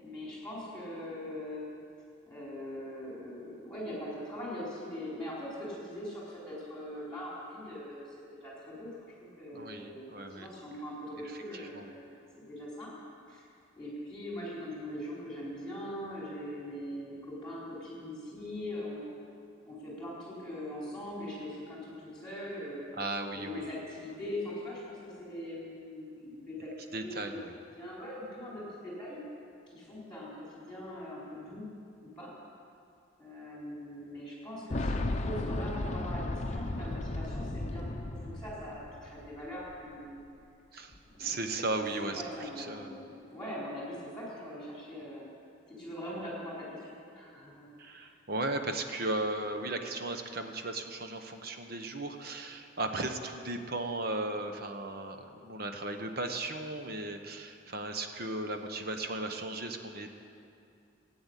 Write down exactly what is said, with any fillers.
Mais je pense que, euh, ouais, il y a pas que le travail, il y a aussi les mais en fait, ce que tu disais sur le fait d'être, heu, là en pays, heu, c'est déjà très beau. Enfin, je trouve Oui, ouais, ouais, qu'effectivement, si on prend un peu de recul, effectivement. heu, c'est déjà ça. Et puis moi, je viens d'une région que j'aime bien, heu, j'ai des copains, copines ici, heu, on on fait plein de trucs, heu, ensemble et je fais aussi plein de trucs toute seule, heu, Ah il y a oui, des oui. activités, enfin, tu vois? Je pense que c'est des, mmh, des Des petits activités du détails, oui. quotidien, ouais, plein de petits détails qui font que tu as un quotidien, heu, un peu doux ou pas. Hem, mais je pense que si on se pose vraiment, vraiment la question, la motivation, c'est bien vu que ça, ça touche à tes valeurs, tu C'est ça, c'est oui, c'est ouais, ouais, c'est ça plus, heu me ouais, à mon avis, c'est ça qu'il faut aller chercher, heu, si tu veux vraiment répondre à ta question. Ouais, parce que, heu, oui, la question: «Est-ce que ta motivation change en fonction des jours?» Après s tout dépend, heu, enfin, nous, on a un travail de passion, mais enfin, est-ce que la motivation, elle va changer? Est-ce qu'on est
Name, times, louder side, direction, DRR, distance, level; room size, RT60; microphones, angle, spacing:
voice 1, 0.0-1.6 2.3-8.9 9.4-12.9 13.3-13.5 13.8-19.2 19.7-22.9 23.3-27.4 27.7-29.2 29.7-31.6 32.0-32.3 33.2-40.2 41.1-41.3 42.0-45.3 45.7-48.1, left 1 dB, 5° left, -6 dB, 4.6 m, -41 dB
voice 2, 9.5-10.5 11.2-11.9 23.0-23.7 26.9-27.5 40.7-40.9 41.2-43.0 47.8-60.1, right 2 dB, 50° right, 6 dB, 1.0 m, -36 dB
Boom, 34.7-39.5 39.7-39.8 40.9-41.0, left 2 dB, 35° left, 0.7 m, -35 dB
14.5 x 8.9 x 8.3 m, 2.5 s
head